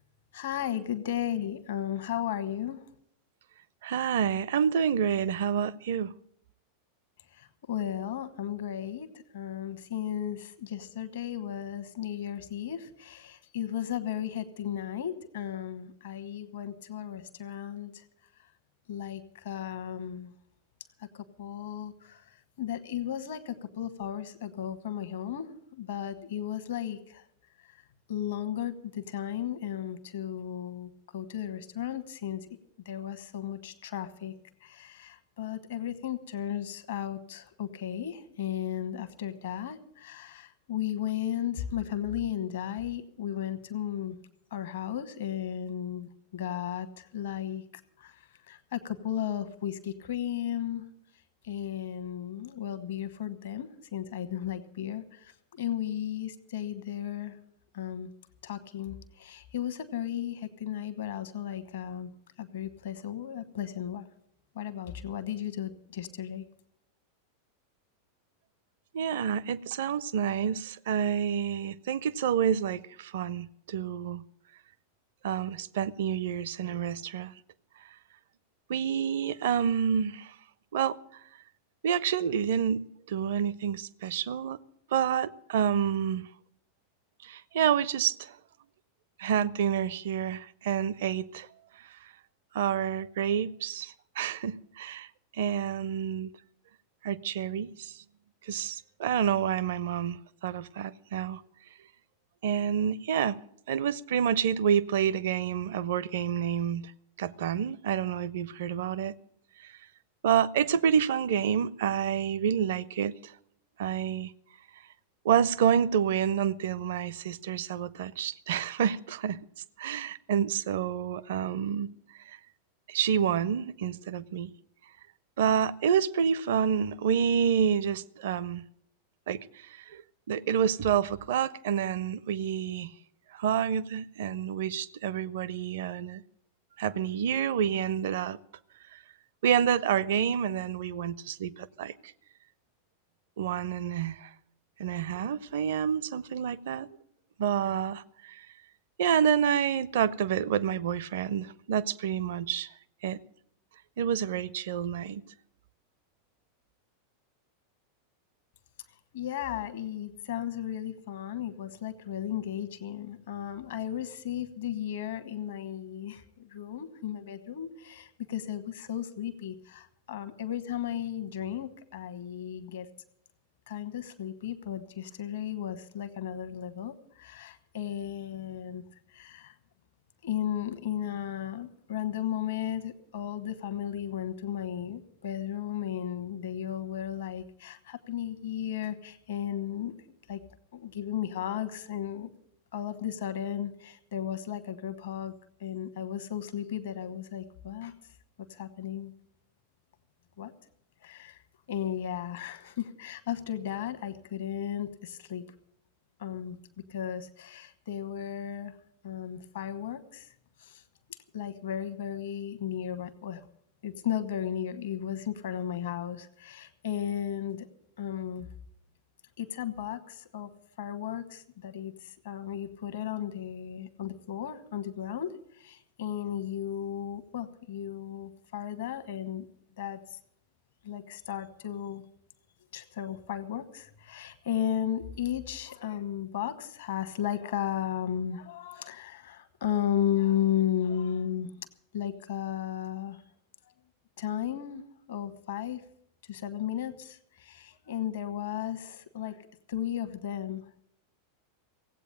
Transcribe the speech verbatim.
Hi, good day. Um, how are you? Hi, I'm doing great. How about you? Well, I'm great. Um, since yesterday was New Year's Eve, it was a very hectic night. Um, I went to a restaurant like um, a couple that it was like a couple of hours ago from my home, but it was like longer the time um, to go to the restaurant since there was so much traffic. But everything turns out okay. And after that, we went, my family and I, we went to our house and got like a couple of whiskey cream and well beer for them since I don't like beer, and we stayed there um, talking. It was a very hectic night, but also like um, a very pleasant, a pleasant one. What about you? What did you do yesterday? Yeah, it sounds nice. I think it's always like fun to um, spend New Year's in a restaurant. We, um, well, we actually didn't do anything special, but um, yeah, we just had dinner here and ate our grapes and our cherries. Because I don't know why my mom thought of that now. And yeah, it was pretty much it. We played a game, a board game named Catan. I don't know if you've heard about it, but it's a pretty fun game. I really like it. I was going to win until my sister sabotaged my plans, and so um, she won instead of me. But it was pretty fun. We just um, like the, it was twelve o'clock, and then we hugged and wished everybody a happy new year. We ended up we ended our game, and then we went to sleep at like one and a, and a half a.m, something like that. But yeah, and then I talked a bit with my boyfriend. That's pretty much it. It was a very chill night. Yeah, it sounds really fun. It was like really engaging. Um, I received the year in my room, in my bedroom, because I was so sleepy. Um, every time I drink, I get kind of sleepy, but yesterday was like another level. And in in a random moment, all the family went to my bedroom and they all were like happy new year and like giving me hugs, and all of the sudden there was like a group hug and I was so sleepy that I was like, what what's happening, what? And yeah, after that, I couldn't sleep um, because they were um, fireworks, like very, very near my, well, it's not very near, it was in front of my house. And um, it's a box of fireworks that it's um, you put it on the on the floor on the ground, and you well you fire that, and that's like start to throw fireworks. And each um, box has like um um like a time of five to seven minutes, and there was like three of them.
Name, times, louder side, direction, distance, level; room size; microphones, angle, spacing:
voice 1, 0.3-2.8 7.3-18.0 18.9-20.3 21.0-27.2 27.7-27.8 28.1-32.5 32.8-34.3 34.6-44.2 44.5-47.6 48.0-50.9 51.4-57.4 57.7-58.1 58.4-62.1 62.4-64.1 64.5-66.4 159.1-172.9 173.7-178.8 179.1-179.5 180.2-189.9 190.3-190.4 190.7-192.3 192.7-195.3 195.6-197.9 198.5-199.1 200.4-200.5 201.0-201.4 201.7-205.5 206.2-206.6 206.9-208.7 209.0-210.3 210.6-210.8 211.1-213.4 213.8-217.7 218.0-218.5 219.4-220.5 220.8-229.5 229.8-230.2 230.8-232.0 232.7-241.5 241.9-243.2 244.2-244.8 245.1-245.8 246.3-250.6, left 10 dB, 60° left, 1.1 m, -35 dB
voice 2, 3.8-6.1 68.9-74.2 75.2-77.3 78.7-80.3 80.7-81.0 81.8-84.6 84.9-86.2 87.2-88.4 89.2-91.5 92.5-95.1 95.3-96.3 97.0-98.0 98.4-101.4 102.4-103.4 103.7-106.9 107.2-109.1 109.6-109.7 110.2-113.3 113.8-114.3 115.2-119.4 119.8-121.9 122.2-122.4 122.9-124.5 125.4-128.6 129.3-130.0 130.3-132.9 133.3-136.2 136.8-138.4 138.9-139.0 139.4-142.1 143.4-144.3 144.8-146.9 147.4-148.5 149.0-152.7 153.0-153.2 154.0-155.2, right 8 dB, 55° right, 0.5 m, -28 dB
17.0 x 8.3 x 8.7 m
figure-of-eight pair, 90°, 0 cm